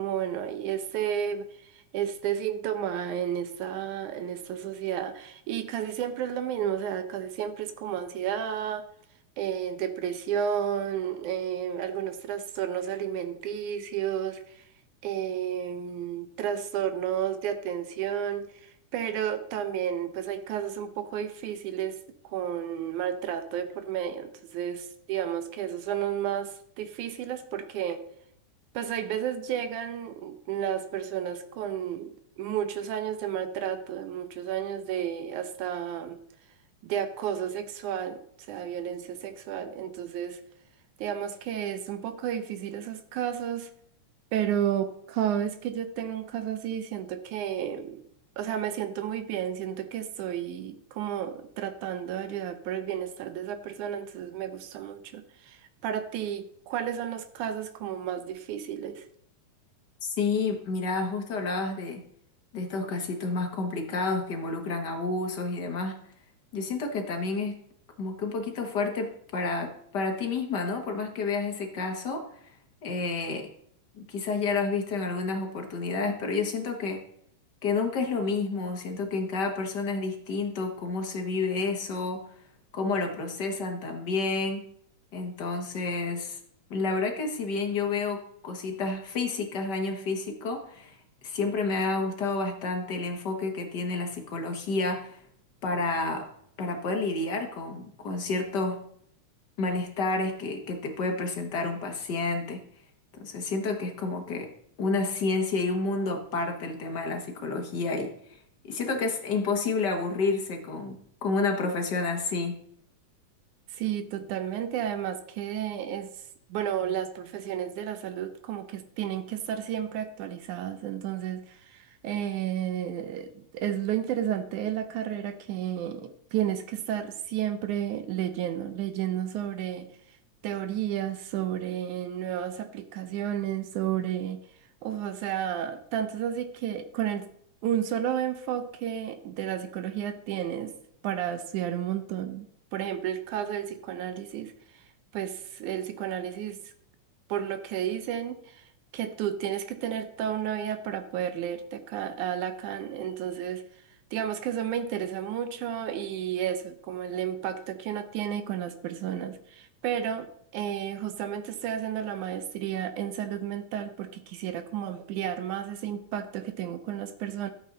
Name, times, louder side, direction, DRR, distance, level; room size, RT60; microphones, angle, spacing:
voice 1, 0.0-8.8 9.4-14.6 15.0-22.0 22.2-28.0 28.7-36.2 36.8-38.2 38.5-40.4 41.0-43.7 44.3-48.0 48.4-59.0 113.7-116.1 116.5-129.9 130.4-134.4 134.8-137.3 137.6-140.7 141.0-142.5 142.7-144.8 145.1-146.6 147.3-148.6 148.9-153.6 154.1-167.5, right 10 dB, 80° right, 10 dB, 2.3 m, -32 dB
voice 2, 60.0-62.0 62.5-66.0 66.5-67.6 68.0-72.2 72.8-73.5 73.9-77.0 77.6-82.2 82.7-84.6 85.1-86.4 86.7-95.2 95.6-96.3 96.6-98.8 99.6-102.6 103.2-104.5 104.8-108.1 108.6-112.6, left 3 dB, 50° left, 3 dB, 1.3 m, -30 dB
12.5 x 8.3 x 3.9 m, 0.68 s
omnidirectional pair, 3.5 m